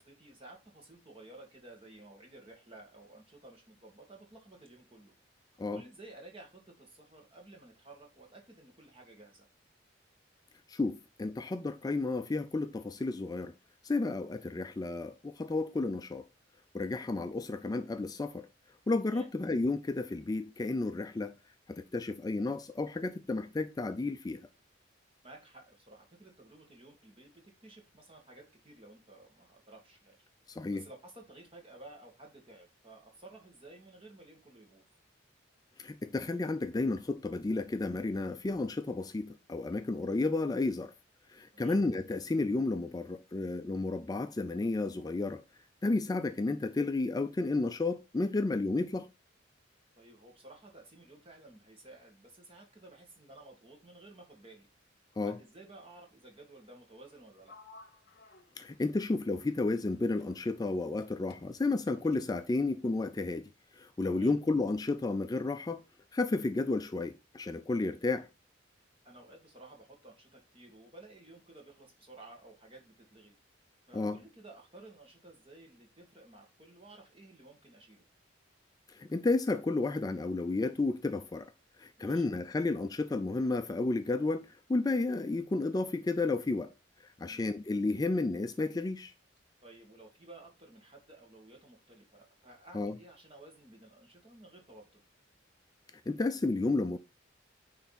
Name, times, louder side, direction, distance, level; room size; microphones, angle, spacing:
voice 1, 0.0-5.1 5.7-9.5 19.1-19.3 25.2-30.2 30.5-34.9 41.5-41.8 49.9-54.7 55.2-57.5 62.0-62.2 64.1-64.3 69.0-73.4 73.9-78.0 82.0-82.3 87.2-87.4 89.6-95.0, right 2 dB, 30° right, 2.1 m, -54 dB
voice 2, 10.7-13.5 13.8-16.2 16.7-18.5 18.9-21.3 21.7-24.4 30.5-30.8 35.8-40.9 41.3-45.4 45.8-49.1 55.2-55.4 58.6-63.5 63.8-65.8 66.1-68.3 73.9-74.2 78.9-81.5 81.8-86.7 87.2-89.1 92.7-92.9 96.1-97.0, left 3 dB, 20° left, 0.3 m, -32 dB
Sliding door, 57.4-61.0 61.3-62.6, left 3 dB, 55° left, 0.9 m, -58 dB
9.5 x 3.4 x 4.1 m
head